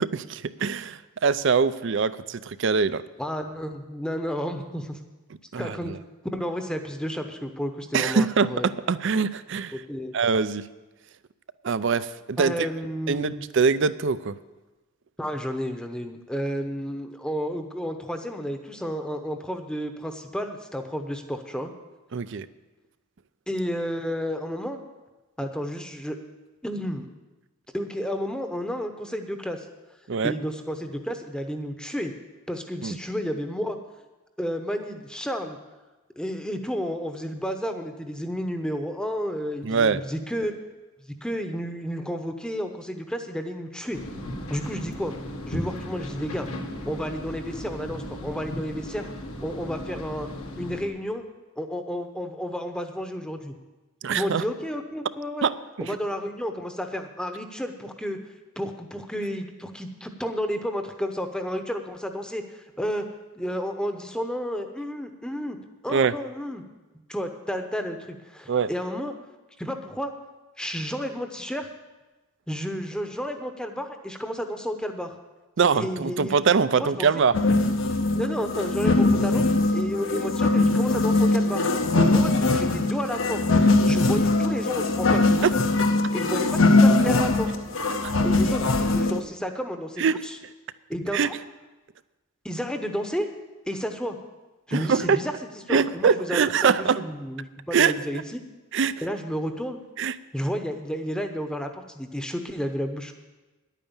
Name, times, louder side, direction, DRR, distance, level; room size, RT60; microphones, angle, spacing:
voice 1, 0.0-3.0 5.5-6.0 7.9-9.7 10.1-10.6 11.6-12.7 13.1-14.4 22.1-22.5 30.1-30.3 32.8-32.9 39.6-40.0 54.0-54.4 55.4-55.9 65.9-66.1 68.5-68.7 75.6-77.4 85.4-85.5 88.0-88.1 90.0-90.2 91.1-91.3 94.7-95.2 95.7-97.0 97.7-97.9 98.7-98.9 100.0-100.2, right 5 dB, 60° right, 15 dB, 0.5 m, -23 dB
voice 2, 3.2-5.0 5.6-6.0 6.2-8.7 9.7-10.1 12.4-13.4 15.2-21.7 23.5-24.8 25.4-26.2 26.6-27.1 27.7-29.7 30.2-32.1 32.5-33.8 34.4-35.6 36.2-40.5 41.1-44.0 44.5-45.1 45.5-46.5 46.9-49.1 49.4-50.3 50.6-51.2 51.6-53.5 54.1-55.5 55.8-58.2 58.6-63.0 63.4-65.6 65.8-66.6 67.1-69.1 69.6-70.1 70.6-71.7 72.5-75.1 75.7-76.3 76.7-77.2 78.2-79.5 79.7-81.6 82.0-83.5 83.8-85.5 86.1-87.5 88.2-90.4 90.9-91.3 92.4-93.3 93.7-94.2 94.7-95.3 95.7-98.4 99.0-99.8 100.3-103.1, equal, 5° left, 6 dB, 0.8 m, -31 dB
sound 1, 43.9-50.9, left 1 dB, 85° left, 1.5 m, -36 dB
sound 2, 77.3-89.2, left 2 dB, 65° left, 0.9 m, -21 dB
11.0 x 9.1 x 7.2 m, 1.1 s
head